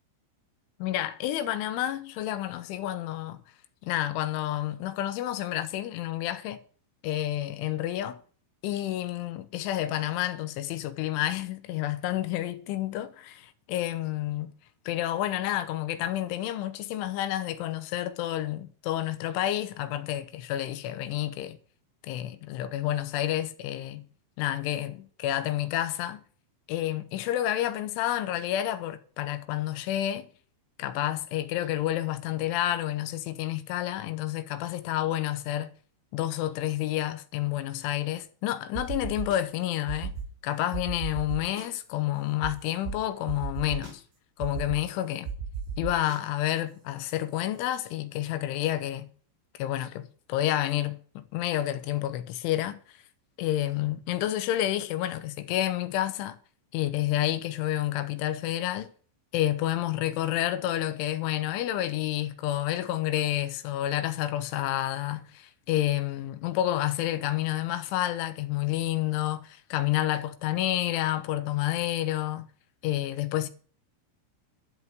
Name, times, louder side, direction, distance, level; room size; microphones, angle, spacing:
voice 1, 0.8-3.4 3.8-6.6 7.0-8.2 8.6-14.5 14.9-21.6 22.1-24.1 24.4-26.2 26.7-30.3 30.8-35.7 36.1-40.1 40.4-44.0 44.4-45.3 45.8-49.1 49.6-52.8 53.4-56.4 56.7-58.9 59.3-72.5 72.8-73.5, left 13 dB, 80° left, 3.2 m, -29 dB
sound 1, 38.7-39.4 39.9-40.3 40.7-41.7 42.4-42.5 42.8-42.9 43.3-43.9 44.4-44.8 45.3-46.2, right 7 dB, 75° right, 7.9 m, -34 dB
12.5 x 6.3 x 9.2 m
omnidirectional pair, 6.0 m